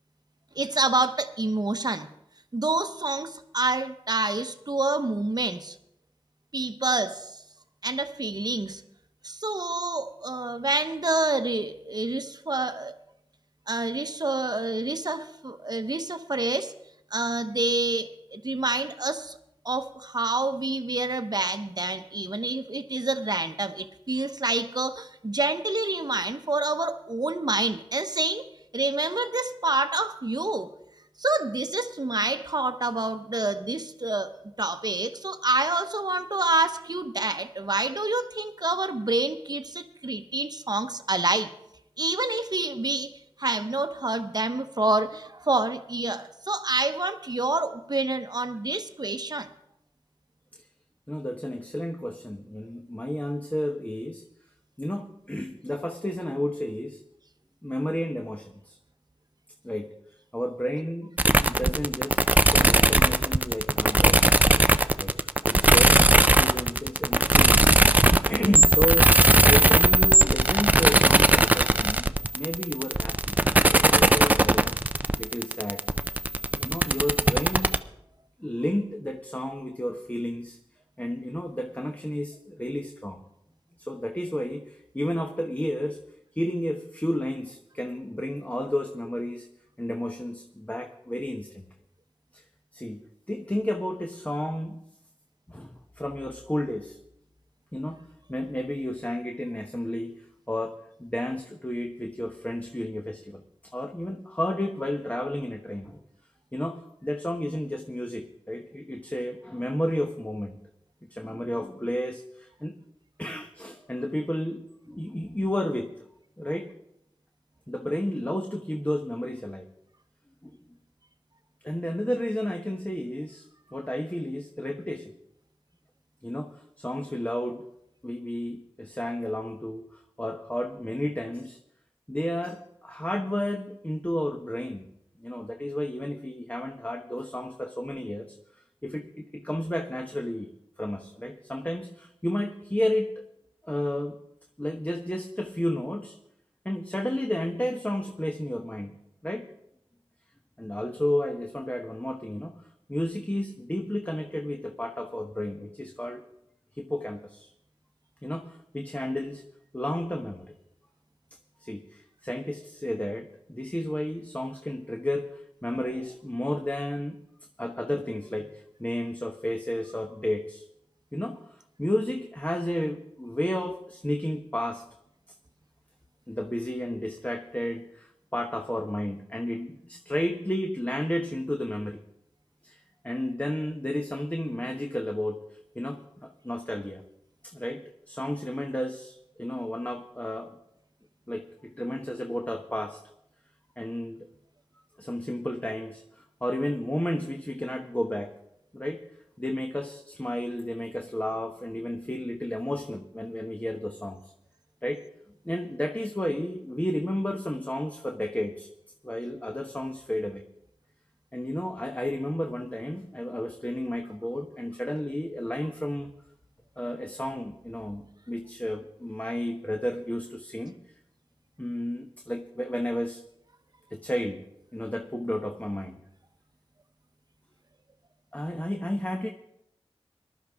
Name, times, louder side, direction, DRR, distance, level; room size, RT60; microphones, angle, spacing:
voice 1, 0.6-2.1 2.5-5.8 6.5-7.3 7.8-8.8 9.2-12.9 13.7-16.7 17.1-19.4 19.6-28.4 28.7-30.7 31.2-41.5 42.0-43.1 43.4-49.5, right 2 dB, 40° right, 9 dB, 1.0 m, -27 dB
voice 2, 51.1-54.2 54.8-57.0 57.6-58.8 59.6-59.9 60.3-61.1 61.4-64.2 65.0-65.2 65.5-67.8 68.2-73.4 73.7-74.8 75.2-75.8 76.6-77.7 78.4-80.6 81.0-83.2 83.8-86.0 86.4-89.5 89.8-91.6 92.3-92.4 92.7-93.0 93.3-94.8 95.5-97.0 97.7-98.0 98.3-103.4 103.7-106.0 106.5-110.6 111.0-112.8 113.2-116.1 116.4-116.8 117.7-119.7 120.4-120.6 121.6-123.4 123.7-125.2 126.2-127.7 128.0-131.6 132.1-134.9 135.2-138.3 138.8-140.5 140.8-143.1 143.6-144.2 144.6-146.1 146.6-149.0 149.2-149.5 150.6-152.6 152.9-156.2 156.7-157.5 158.2-159.4 159.7-160.5 161.6-167.2 167.6-170.6 171.1-171.4 171.8-174.8 176.3-182.0 182.6-185.4 185.7-187.0 187.4-190.6 191.3-193.0 193.8-194.3 195.0-198.3 198.7-199.0 199.4-204.2 204.8-205.0 205.4-208.7 209.0-210.4 211.3-216.1 216.8-220.8 221.6-223.2 223.9-224.4 224.7-226.0 228.3-229.3, left 1 dB, 15° left, 3 dB, 1.1 m, -32 dB
sound 1, 61.2-77.8, right 1 dB, 15° right, 0.5 m, -19 dB
19.5 x 12.0 x 3.6 m, 0.80 s
wide cardioid pair, 50°, 10 cm